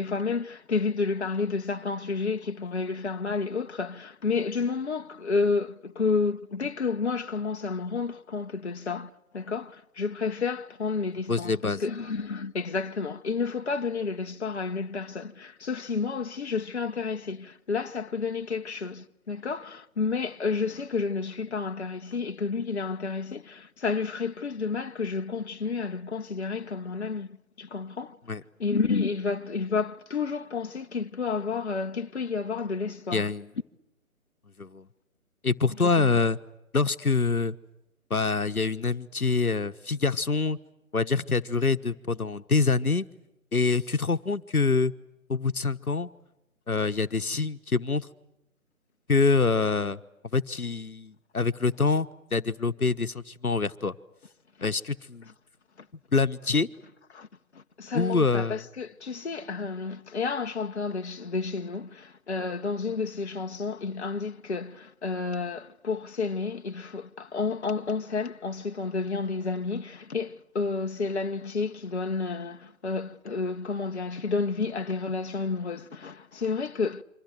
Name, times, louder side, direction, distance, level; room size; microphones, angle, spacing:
voice 1, 0.0-28.2 28.6-33.3 36.0-36.1 54.6-54.7 55.8-55.9 57.1-57.3 57.5-77.0, left 4 dB, 50° left, 1.1 m, -30 dB
voice 2, 11.3-11.8 28.3-28.4 33.1-33.5 34.6-34.9 35.4-36.4 36.7-37.5 38.1-40.6 40.9-43.0 43.5-44.9 45.3-46.1 46.7-48.1 49.1-50.0 50.3-53.9 54.6-55.3 56.1-56.7 57.9-58.6, left 4 dB, 80° left, 1.3 m, -25 dB
27.5 x 25.5 x 7.7 m
figure-of-eight pair, 145°, 43 cm